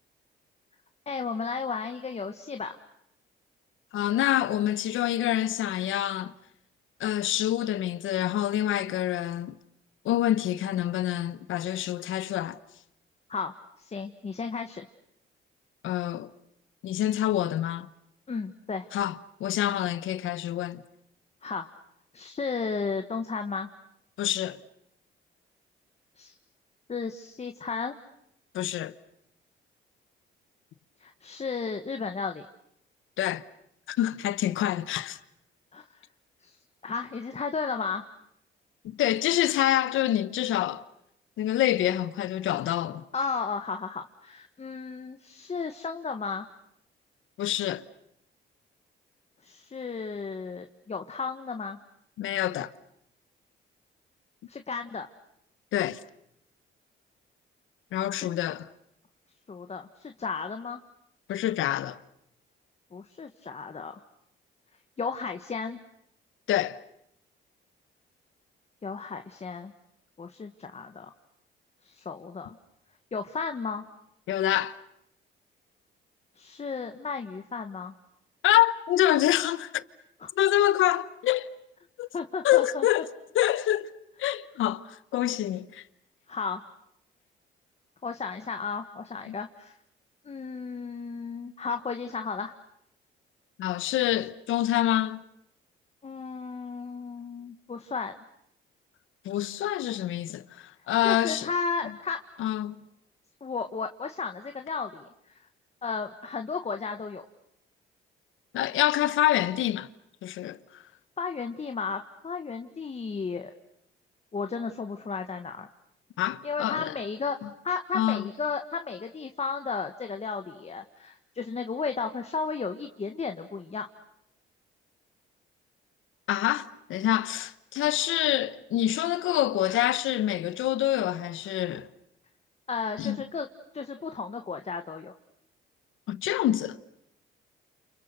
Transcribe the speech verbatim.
哎，我们来玩一个游戏吧。好，那我们其中一个人想要呃食物的名字，然后另外一个人问问题，看能不能把这个食物猜出来。好，行，你先开始。呃，你先猜我的吗？嗯，对，好，我想好了，你可以开始问。好，是中餐吗？不是，是西餐？不是，是日本料理？对，还挺快的。啊，已经猜对了吗？对，继续猜啊，就是你至少那个类别很快就找到了。哦哦，好好好。嗯，是生的吗？不是，是有汤的吗？没有的。是干的？对，然后熟是的，熟的？是炸的吗？不是炸的。不是炸的。有海鲜？对，有海鲜，不是炸的，熟的。有饭吗？有的。是鳗鱼饭吗？你怎么知道？怎么这么快？好，恭喜你。好，我想一下啊，我想一个。嗯，好，我已经想好了。好，是中餐吗？嗯，不算，不算是什么意思？呃，就是是，它它，嗯，我我我想的这个料理，呃，很多国家都有。那要看发源地嘛，就是发源地嘛，发源地我真的说不出来在哪儿。啊，因为它呃，每一个，它它每一嗯，个，它每个地方的这个料理，就是那个味道会稍微有一点点的不一样。啊，等一下，它是你说的各个国家是每个州都有还是？呃，就是各，就是不同的国家都有。哦，这样子，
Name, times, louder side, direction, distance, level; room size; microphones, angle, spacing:
voice 1, 1.1-2.7 13.3-14.8 18.3-18.9 21.4-21.7 22.1-23.7 26.2-26.3 26.9-27.9 31.0-32.5 35.7-35.8 36.4-36.6 36.8-38.0 43.1-46.5 49.4-51.8 54.5-55.1 58.2-58.3 59.5-60.8 62.9-64.0 65.0-65.8 68.8-69.7 70.2-71.1 71.8-72.6 73.1-73.8 76.3-77.9 80.2-80.3 82.1-82.9 86.3-86.6 88.0-89.7 90.2-92.5 96.0-98.1 101.0-102.2 103.4-105.4 105.8-107.2 111.2-113.5 114.3-115.7 116.4-117.4 117.6-123.9 132.7-133.5 133.7-135.1, left 5 dB, 35° left, 1.5 m, -34 dB
voice 2, 3.9-6.3 7.0-9.6 10.0-12.6 15.8-16.3 16.8-17.9 18.9-20.8 24.2-24.6 28.5-28.9 33.2-33.4 33.9-35.2 38.8-40.8 41.4-43.0 47.4-47.8 52.2-52.7 55.7-56.0 57.9-58.7 61.3-62.0 66.5-66.8 74.3-74.8 78.4-79.8 80.4-81.5 82.0-82.1 82.4-83.0 83.3-83.9 84.2-85.8 89.3-89.4 93.6-95.2 99.2-101.5 102.4-102.8 108.5-109.9 110.2-110.8 116.2-116.9 117.4-117.5 117.9-118.3 126.3-131.9 133.0-133.2 136.1-136.9, left 13 dB, 80° left, 1.1 m, -26 dB
30.0 x 28.5 x 6.7 m
cardioid pair, 90°, 20 cm